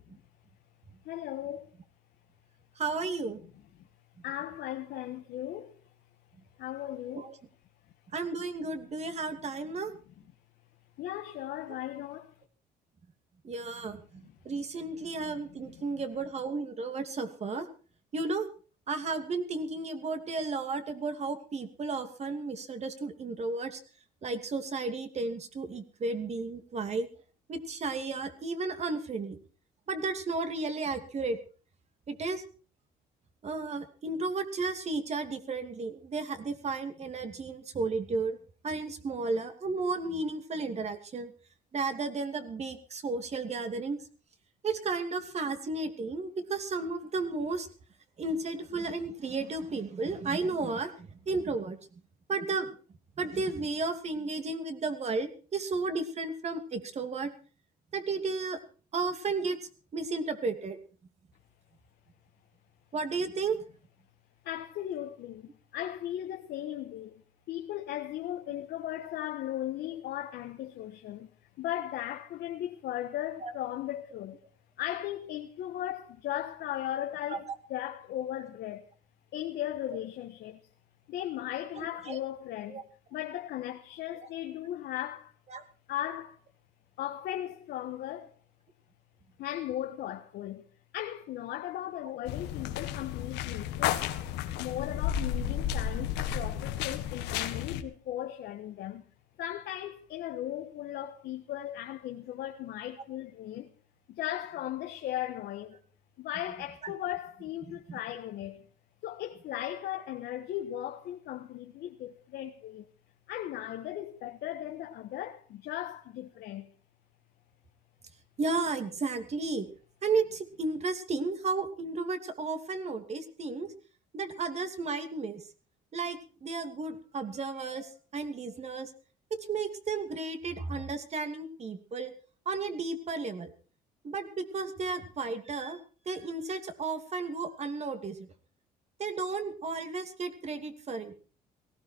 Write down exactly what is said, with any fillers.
Hello, How are you? I'm fine, thank you. How are you? Okay. I'm doing good. Do you have time now? Yeah, sure, why not? Yeah. Recently, I'm thinking about how introverts suffer. You know, I have been thinking about a lot about how people often misunderstood introverts, like society tends to equate being quiet with shy or even unfriendly. But that's not really accurate. It is Uh, introverts just recharge differently. They ha- they find energy in solitude or in smaller or more meaningful interaction rather than the big social gatherings. It's kind of fascinating because some of the most insightful and creative people I know are introverts. But the but their way of engaging with the world is so different from extrovert that it uh, often gets misinterpreted. What do you think? Absolutely. I feel the same way. People assume introverts are lonely or antisocial, but that couldn't be further from the truth. I think introverts just prioritize depth over breadth in their relationships. They might have fewer friends, but the connections they do have are often stronger and more thoughtful. And it's not about avoiding people completely, it's more about needing time to process things internally before sharing them. Sometimes, in a room full of people, an introvert might feel drained just from the sheer noise, while extroverts seem to thrive in it. So it's like our energy works in completely different ways, and neither is better than the other, just different. Yeah, exactly. And it's interesting how introverts often notice things that others might miss. Like they are good observers and listeners, which makes them great at understanding people on a deeper level. But because they are quieter, their insights often go unnoticed. They don't always get credit for it.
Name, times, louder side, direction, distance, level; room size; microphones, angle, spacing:
voice 1, 1.0-1.7 3.8-3.9 4.2-5.8 6.6-7.3 9.1-9.2 11.0-12.3 14.2-14.4 15.2-16.0 64.4-67.2 67.5-71.3 71.6-74.4 74.8-78.9 79.3-80.6 81.1-82.8 83.1-85.3 85.9-86.4 87.0-88.3 89.4-90.6 90.9-94.0 94.6-99.0 99.4-103.7 104.1-105.8 106.2-108.6 109.0-112.9 113.3-116.7, left 12 dB, 70° left, 1.5 m, -37 dB
voice 2, 2.8-3.4 7.1-7.3 8.1-9.9 13.4-17.7 18.1-18.5 18.9-23.8 24.2-27.1 27.5-29.4 29.9-31.4 32.1-32.4 33.4-38.4 38.6-41.3 41.7-44.0 44.6-47.7 48.2-51.8 52.3-52.7 53.2-57.3 57.9-58.6 58.9-59.6 59.9-60.8 62.9-63.6 73.4-73.5 77.3-77.4 81.8-82.2 82.7-82.8 85.5-85.6 106.8-106.9 107.9-108.0 118.4-119.7 120.0-123.7 124.1-125.4 125.9-128.9 129.5-132.1 132.5-133.5 134.0-135.8 136.1-138.3 139.0-141.1, right 3 dB, 40° right, 2.8 m, -33 dB
sound 1, 92.3-97.8, left 10 dB, 90° left, 1.7 m, -32 dB
18.0 x 17.0 x 4.6 m
cardioid pair, 110°, 17 cm